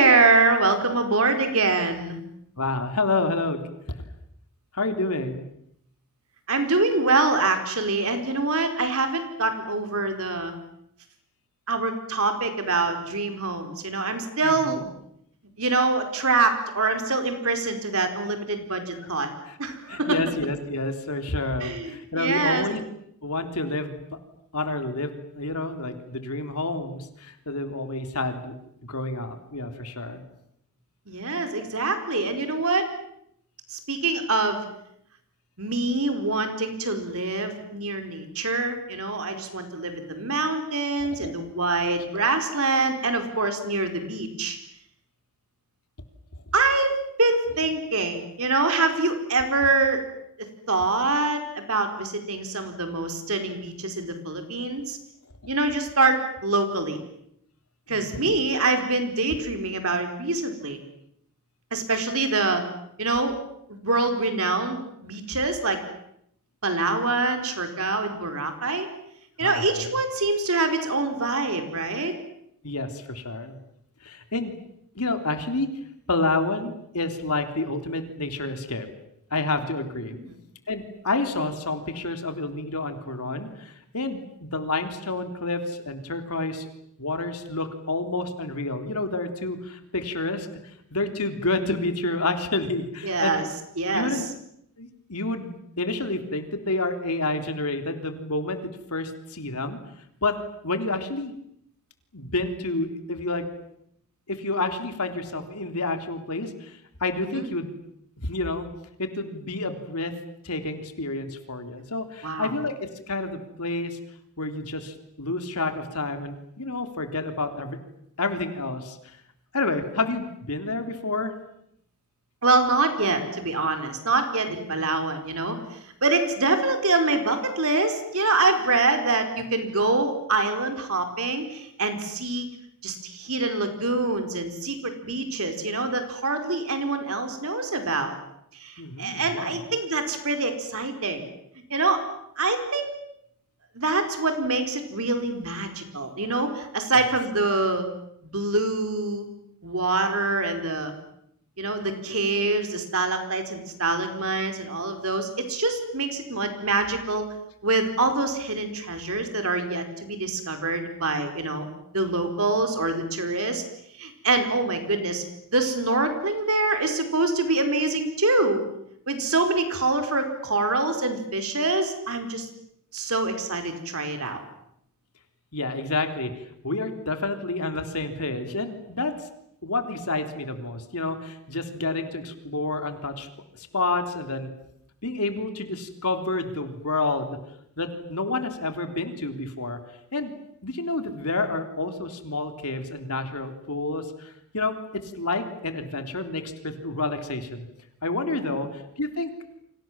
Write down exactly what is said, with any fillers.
there. Welcome aboard again. Wow. Hello, hello. How are you doing? I'm doing well actually. And you know what? I haven't gotten over the our topic about dream homes. You know, I'm Mm-hmm. still, you know, trapped or I'm still imprisoned to that unlimited budget thought. Yes, yes, yes, for sure. You know, we Yes. always want to live on our live, you know, like the dream homes that we've always had growing up. Yeah, for sure. Yes, exactly. And you know what? Speaking of me wanting to live near nature, you know, I just want to live in the mountains, in the wide grassland, and of course near the beach. I've been thinking, you know, have you ever thought about visiting some of the most stunning beaches in the Philippines? You know, just start locally. Because me, I've been daydreaming about it recently, especially the, you know, world renowned beaches like Palawan, Siargao, and Boracay. You know, each Wow. one seems to have its own vibe, right? Yes, for sure. And you know, actually, Palawan is like the ultimate nature escape. I have to agree. And I saw some pictures of El Nido and Coron, and the limestone cliffs and turquoise waters look almost unreal. You know, they're too picturesque. They're too good to be true, actually. And Yes, you would yes. you would initially think that they are A I generated the moment you first see them, but when you actually been to if you like if you actually find yourself in the actual place, I do think you Mhm. would, you know, it would be a breathtaking experience for you. So I feel like Wow. it's kind of the place where you just lose track of time and, you know, forget about every, everything else. Anyway, have you been there before? Well, not yet, to be honest. Not yet in Palawan, you know. But it's definitely on my bucket list. You know, I've read that you can go island hopping and see just hidden lagoons and secret beaches, you know, that hardly anyone else knows about. And I Hmm. think that's pretty exciting. You know, I think that's what makes it really magical. You know, aside from Yes. the blue water and the, you know, the caves, the stalactites and stalagmites and all of those, it just makes it ma- magical with all those hidden treasures that are yet to be discovered by, you know, the locals or the tourists. And oh my goodness, the snorkeling there is supposed to be amazing too. With so many colorful corals and fishes, I'm just so excited to try it out. Yeah, exactly. We are definitely on the same page. And that's what excites me the most, you know, just getting to explore untouched spots and then being able to discover the world that no one has ever been to before. And did you know that there are also small caves and natural pools? You know, it's like an adventure mixed with relaxation. I wonder though, do you think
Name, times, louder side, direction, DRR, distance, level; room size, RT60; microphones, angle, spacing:
voice 1, 0.0-2.2 6.5-10.5 11.7-14.8 15.6-19.3 19.6-20.2 21.6-22.7 31.1-32.9 33.7-34.6 35.6-44.6 46.5-50.0 50.7-55.0 55.5-57.0 57.9-60.8 61.7-62.7 63.0-63.3 63.7-65.8 66.6-68.9 69.4-72.1 80.1-80.3 93.0-93.4 93.8-94.2 107.2-107.5 112.2-112.5 122.4-125.6 126.0-132.5 132.8-138.2 138.6-141.3 141.7-142.0 142.4-142.9 143.7-147.9 148.2-149.3 149.6-150.9 151.6-157.3 157.6-161.7 161.9-163.6 164.0-165.2 165.5-168.6 169.1-172.5 172.9-174.4 198.3-198.6, right 3 dB, 70° right, 7 dB, 4.7 m, -25 dB
voice 2, 2.6-3.6 4.7-5.5 14.4-14.9 19.4-19.6 19.9-22.8 23.2-24.0 24.5-28.5 28.8-30.2 41.0-41.3 42.0-42.1 57.9-58.3 69.4-69.9 72.6-73.6 74.0-74.5 75.0-75.7 76.1-78.9 79.3-80.2 80.7-86.7 87.0-90.5 90.9-93.4 93.9-94.3 94.8-98.6 98.9-99.8 100.2-100.4 100.6-101.3 102.1-103.4 104.3-107.7 108.2-108.7 109.0-110.1 110.4-114.0 114.4-117.8 118.2-119.2 119.5-121.3 124.7-124.8 138.8-139.6 146.9-147.0 175.5-176.3 176.6-179.1 179.6-183.3 183.6-184.5 185.0-187.4 187.8-189.8 190.1-190.3 190.6-194.8 195.2-197.7 198.0-199.3, left 2 dB, 85° left, 8 dB, 3.6 m, -29 dB
30.0 x 25.0 x 7.6 m, 0.73 s
head